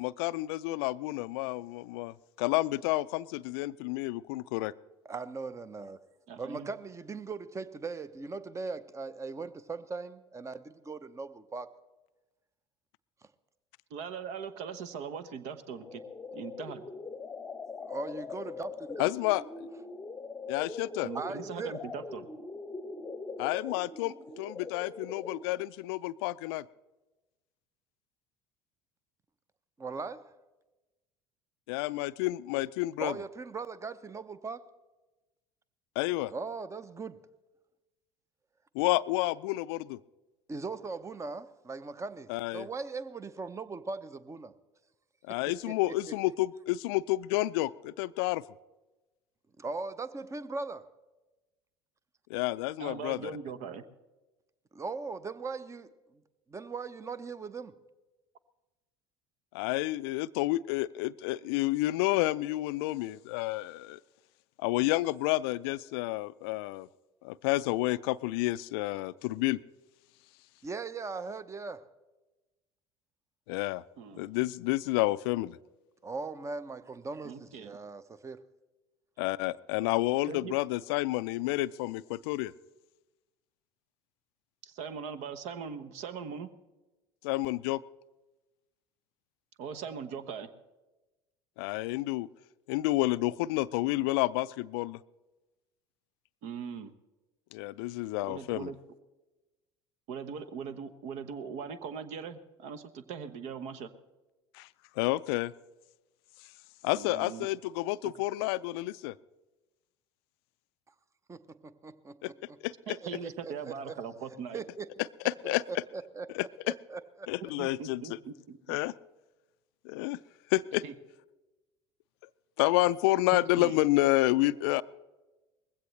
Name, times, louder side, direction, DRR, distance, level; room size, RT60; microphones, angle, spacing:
voice 1, 0.0-4.7 19.0-19.7 20.5-21.1 23.4-26.6 31.7-33.2 36.0-36.3 38.7-40.0 42.3-42.7 45.3-48.4 52.3-53.3 59.5-64.0 64.6-66.9 67.2-69.6 73.5-73.8 74.2-75.6 79.2-82.5 87.2-87.8 91.6-92.3 92.7-95.0 97.5-98.7 104.5-104.7 105.0-105.5 106.8-109.1 112.2-112.3 112.6-113.0 115.2-115.6 116.3-116.7 117.3-118.0 118.7-118.9 119.8-120.2 120.5-120.8 122.6-124.8, left 18 dB, 65° left, 18 dB, 0.4 m, -30 dB
voice 2, 5.0-6.0 6.3-11.7 17.9-19.1 21.1-21.8 29.8-30.3 33.0-34.6 36.3-37.2 40.5-44.5 45.3-45.4 45.7-45.8 49.6-50.9 54.7-56.2 56.5-57.8 70.6-71.9 76.0-78.4 111.3-112.6 113.2-113.9 114.5-114.9 115.4-116.3 116.7-117.5, right 4 dB, 20° right, 14 dB, 0.8 m, -39 dB
voice 3, 6.3-6.7 13.9-16.0 16.3-16.8 21.0-22.3 52.8-53.8 74.0-74.2 77.2-77.8 80.3-80.5 84.6-86.5 89.6-90.5 96.4-96.9 98.3-98.8 100.1-103.9 107.0-107.5 112.9-114.6 117.6-118.8 120.8-120.9 123.3-123.8, right 6 dB, 60° right, 12 dB, 1.0 m, -40 dB
sound 1, 15.7-25.7, left 4 dB, 20° left, 0.9 m, -42 dB
20.5 x 16.0 x 3.2 m, 1.1 s
hypercardioid pair, 65°, 14 cm